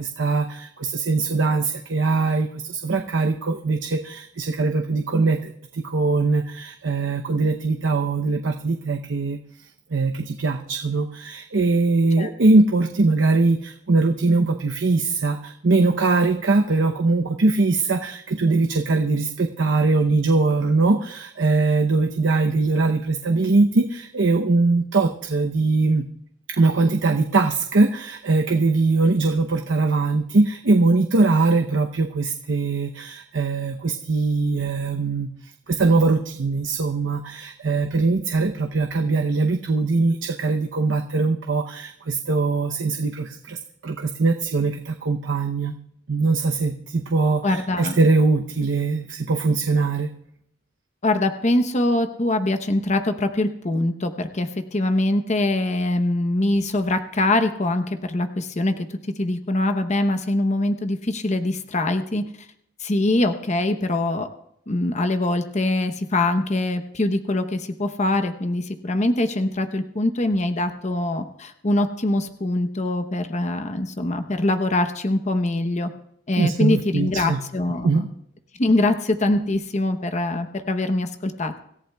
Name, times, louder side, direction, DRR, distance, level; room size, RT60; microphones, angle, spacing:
voice 1, 0.0-26.0 26.5-35.3 35.7-45.7 46.1-50.1 76.4-77.4 77.8-78.1, right 3 dB, 90° right, 4 dB, 0.7 m, -21 dB
voice 2, 47.4-48.0 51.0-58.9 59.2-62.3 62.8-64.3 64.7-75.9 76.3-77.9 78.6-81.5, left 2 dB, 40° left, 8 dB, 0.8 m, -23 dB
25.5 x 14.5 x 2.3 m, 0.73 s
head